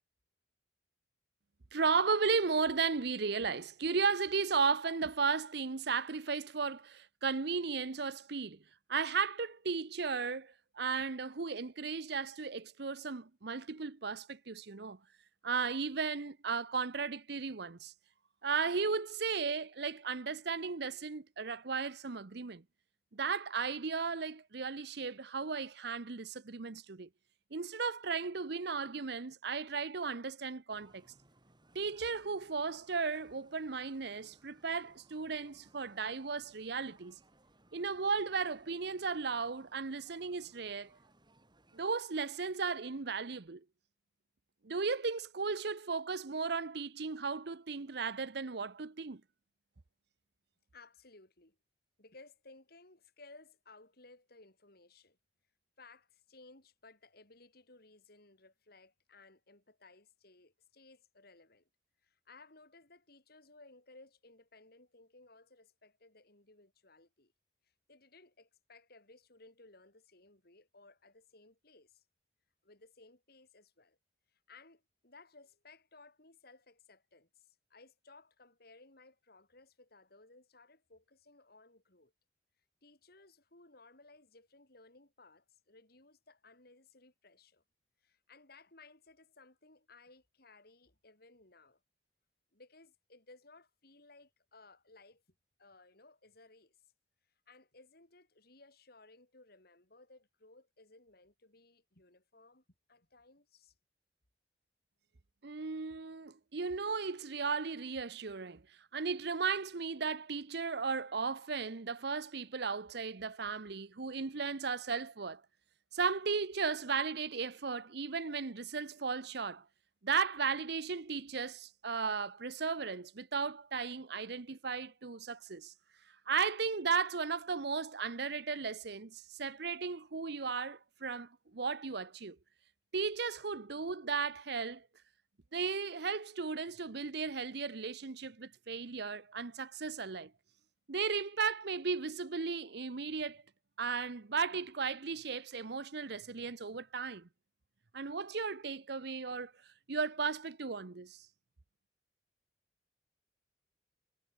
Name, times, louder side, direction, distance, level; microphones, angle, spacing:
voice 1, 1.7-8.6 8.9-15.0 15.4-17.9 18.4-22.6 23.1-27.1 27.5-31.0 31.7-37.2 37.7-41.0 41.7-43.6 44.6-49.2 105.4-108.6 108.9-115.4 115.9-119.6 120.0-125.7 126.3-132.4 132.9-134.9 135.5-140.3 140.9-143.4 143.8-147.3 147.9-149.5 149.9-151.3, right 5 dB, 70° right, 0.8 m, -35 dB
sound 1, 30.7-41.9, right 2 dB, 25° right, 6.2 m, -66 dB
voice 2, 50.7-51.6 52.0-55.2 55.8-61.7 62.0-67.3 67.6-72.0 72.6-74.0 74.3-82.1 82.8-87.6 88.0-91.8 92.5-95.2 95.6-96.8 97.5-103.7, left 3 dB, 60° left, 5.9 m, -60 dB
head